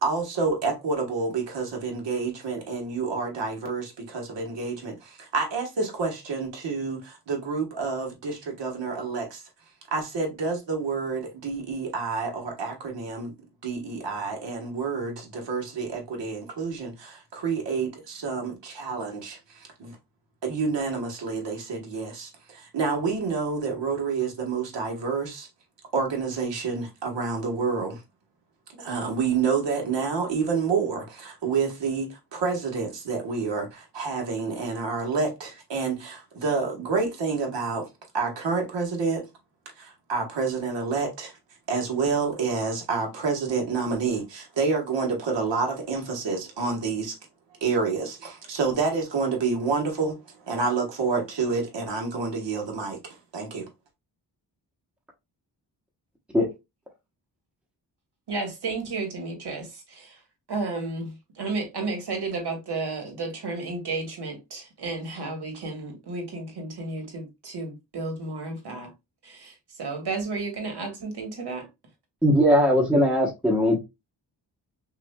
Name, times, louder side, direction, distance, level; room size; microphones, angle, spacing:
voice 1, 0.0-9.4 9.9-13.3 13.6-20.0 20.4-25.5 25.9-28.0 28.8-37.9 38.1-39.2 39.8-41.3 41.7-47.1 47.6-53.7, right 4 dB, 85° right, 1.4 m, -28 dB
voice 2, 58.3-60.2 60.5-68.9 69.2-71.7, right 3 dB, 70° right, 1.4 m, -32 dB
voice 3, 72.2-73.8, equal, 5° right, 0.9 m, -19 dB
5.9 x 2.5 x 2.2 m
wide cardioid pair, 180°, 42 cm